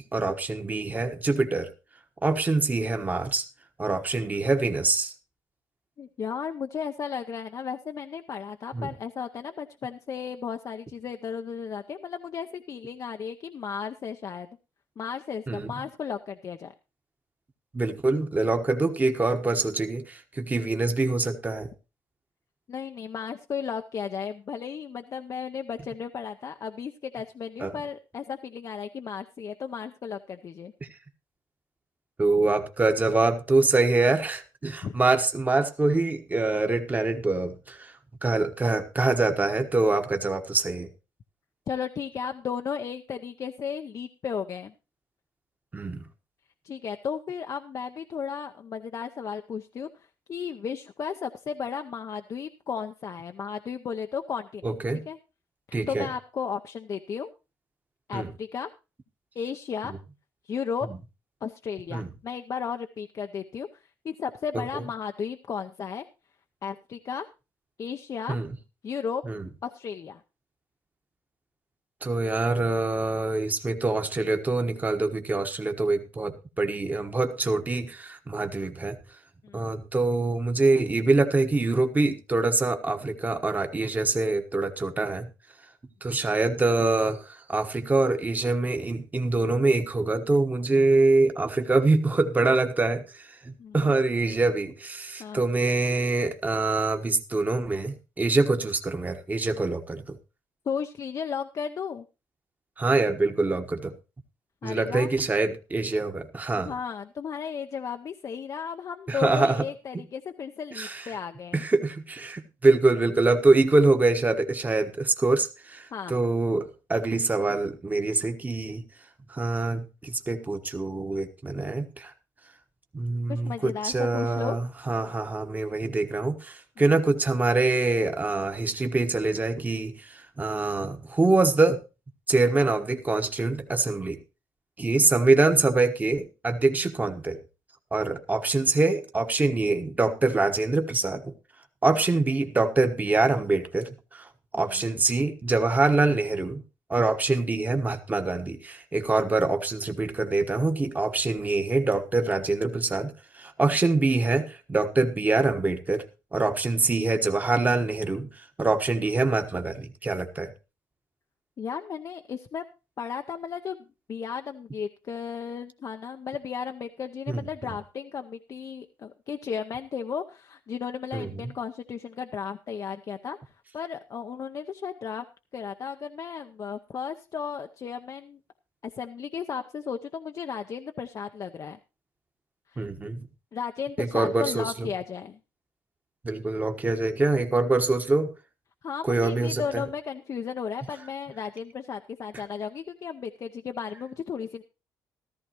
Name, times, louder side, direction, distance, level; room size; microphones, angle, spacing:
voice 1, 0.1-1.7 2.2-3.4 3.8-5.1 8.7-8.9 15.5-15.7 17.7-21.7 27.6-27.8 32.2-37.9 38.2-40.9 45.7-46.0 54.6-55.0 55.7-56.1 58.1-58.3 61.9-62.1 64.5-64.8 68.3-68.5 69.3-69.5 72.0-79.0 79.5-85.3 86.0-100.2 102.8-103.9 104.6-106.7 109.1-109.6 110.7-111.1 111.5-118.8 119.3-122.1 122.9-131.8 132.3-134.2 134.8-137.4 137.9-141.3 141.8-144.3 144.5-146.6 146.9-156.0 156.3-158.3 158.6-160.5 167.3-167.5 171.1-171.3 182.8-183.2 184.0-184.9 186.2-188.3 189.0-189.8, right 3 dB, 20° right, 1.3 m, -25 dB
voice 2, 6.0-14.5 15.0-16.7 22.7-30.7 34.8-34.9 41.7-44.7 46.6-54.7 55.1-55.2 55.7-57.3 58.1-58.7 59.4-59.9 60.5-60.9 61.4-66.1 66.6-67.3 67.8-68.4 68.8-69.2 69.6-70.2 79.4-79.7 93.6-93.9 95.2-95.4 100.7-102.1 104.6-105.1 106.6-111.6 115.9-116.2 123.3-124.6 144.5-144.9 161.6-162.6 163.0-173.4 173.7-175.2 175.5-178.4 178.8-181.8 182.7-182.9 183.5-185.4 188.8-194.6, left 7 dB, 50° left, 0.6 m, -34 dB
14.5 x 13.5 x 3.0 m
cardioid pair, 90°, 7 cm